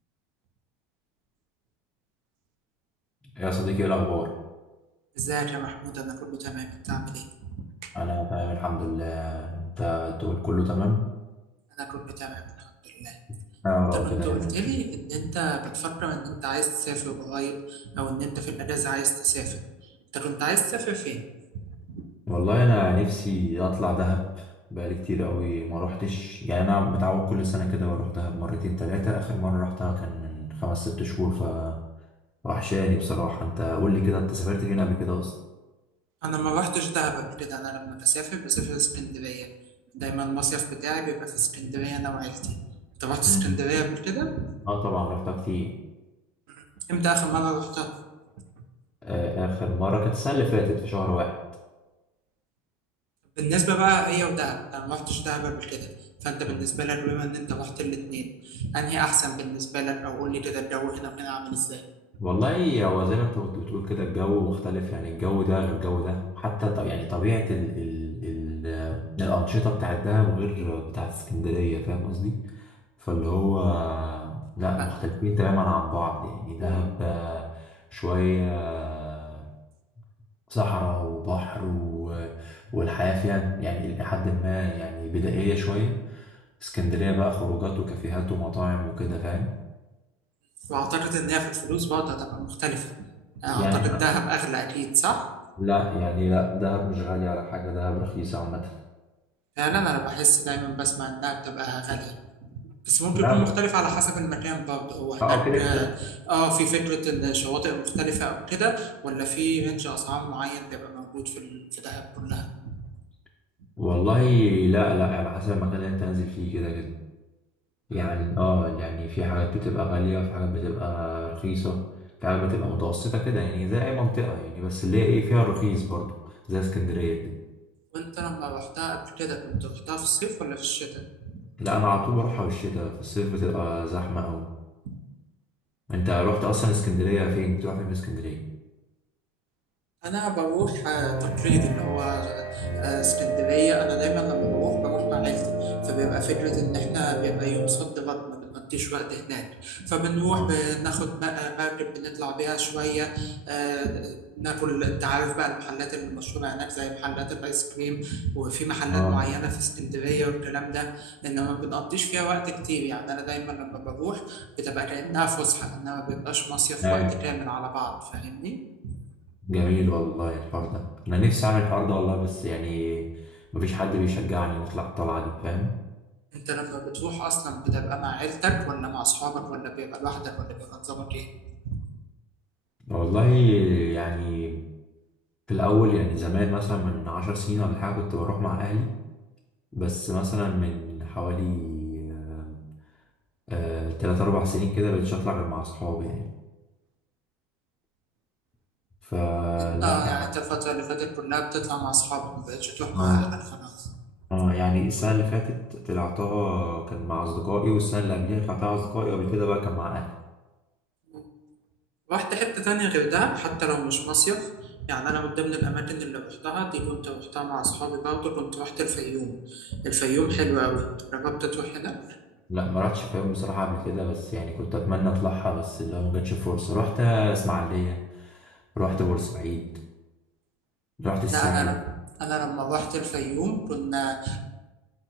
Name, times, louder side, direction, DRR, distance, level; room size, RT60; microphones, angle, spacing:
voice 1, 3.3-4.3 7.9-11.0 13.3-13.4 13.6-14.7 22.3-31.8 32.4-35.3 43.2-43.5 44.7-45.7 49.0-51.4 56.5-56.6 62.2-72.7 73.0-79.5 80.5-89.5 93.5-94.0 95.6-98.7 103.1-103.5 105.2-105.9 113.8-116.9 117.9-121.8 122.2-127.4 131.6-134.5 135.9-138.4 150.2-150.5 158.9-159.2 166.8-167.2 169.4-175.8 182.8-184.6 185.5-188.9 189.7-192.6 193.5-196.3 199.0-200.3 202.9-203.3 204.3-210.1 220.3-220.5 222.5-229.7 231.0-231.7, left 1 dB, 10° left, -2 dB, 0.3 m, -26 dB
voice 2, 5.2-7.3 7.8-7.9 11.8-12.4 12.8-13.2 13.9-19.6 20.1-21.2 21.6-22.0 36.2-39.5 39.9-42.6 43.0-44.5 46.9-47.9 53.4-55.9 56.2-61.8 74.8-74.9 90.7-92.9 93.4-95.3 99.6-102.1 102.5-112.8 117.9-118.0 127.9-131.4 134.9-135.0 140.0-168.6 168.8-168.9 171.2-171.4 176.3-181.3 181.6-181.8 199.6-203.3 203.6-203.9 211.1-211.2 212.1-222.0 228.8-229.0 231.3-231.8 232.2-234.5, right 6 dB, 60° right, 8 dB, 0.4 m, -28 dB
sound 1, 140.9-147.8, right 3 dB, 90° right, 1.2 m, -28 dB
4.5 x 2.1 x 4.4 m, 1.1 s
supercardioid pair, 150°, 6 cm